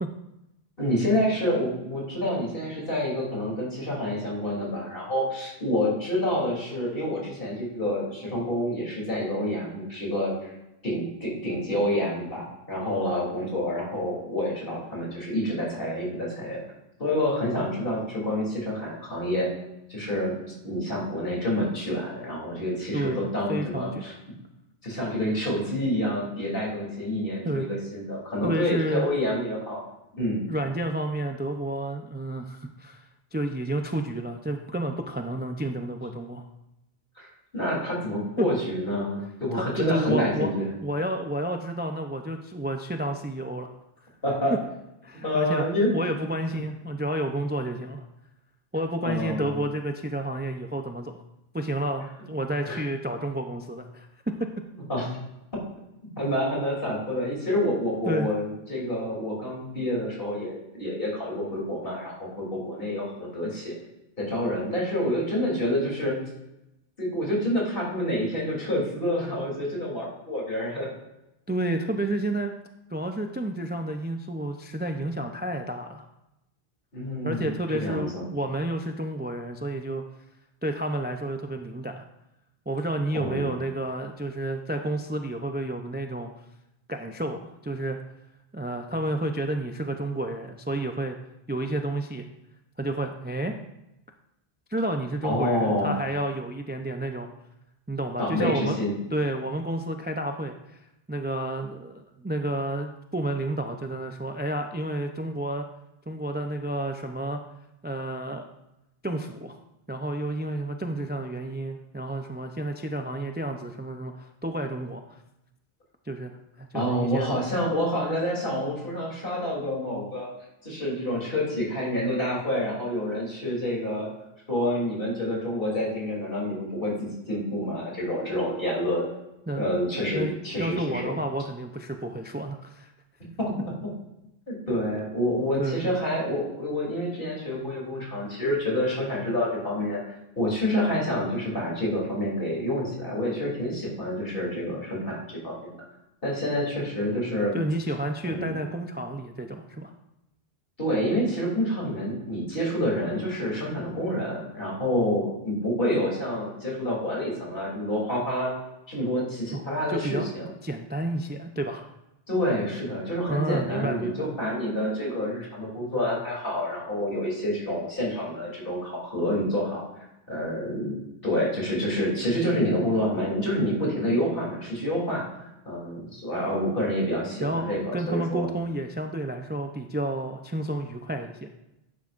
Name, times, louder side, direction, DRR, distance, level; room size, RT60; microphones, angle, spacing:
voice 1, 0.8-10.5 10.8-16.6 17.0-19.5 19.9-20.3 20.6-24.1 24.8-29.8 30.1-30.4 37.2-37.3 37.5-40.7 44.2-44.5 45.2-45.9 49.0-49.6 52.6-52.8 54.9-55.1 56.2-63.7 64.2-66.2 67.0-70.9 76.9-78.2 83.1-83.5 95.2-95.9 98.2-98.9 116.7-120.3 120.6-124.1 124.5-129.0 129.5-131.1 133.4-133.5 133.8-133.9 134.5-140.0 140.4-145.7 146.2-147.6 148.2-148.5 150.8-158.5 158.9-160.5 162.3-169.8 170.3-171.0 171.2-175.2 175.6-178.5, left 1 dB, 60° left, -4 dB, 3.4 m, -28 dB
voice 2, 23.5-24.1 27.4-27.7 28.4-29.1 30.5-33.0 33.3-36.4 38.4-38.5 39.5-40.5 40.8-43.7 45.0-45.7 45.9-48.0 48.7-51.1 51.5-54.5 58.1-58.3 71.5-72.5 72.9-76.1 77.2-80.0 80.6-82.1 82.7-86.3 86.9-88.0 88.5-91.2 91.5-92.2 92.8-93.5 94.7-97.3 97.9-98.8 99.1-100.8 101.1-105.6 106.1-107.4 107.8-108.5 109.0-109.6 109.9-115.2 116.1-117.3 129.5-129.7 130.1-132.9 135.6-135.8 147.5-149.9 159.5-159.6 159.9-160.3 160.6-161.9 163.3-164.3 177.4-177.7 177.9-181.5, right 1 dB, 15° right, 5 dB, 0.5 m, -30 dB
11.5 x 9.7 x 2.5 m, 0.88 s
omnidirectional pair, 1.0 m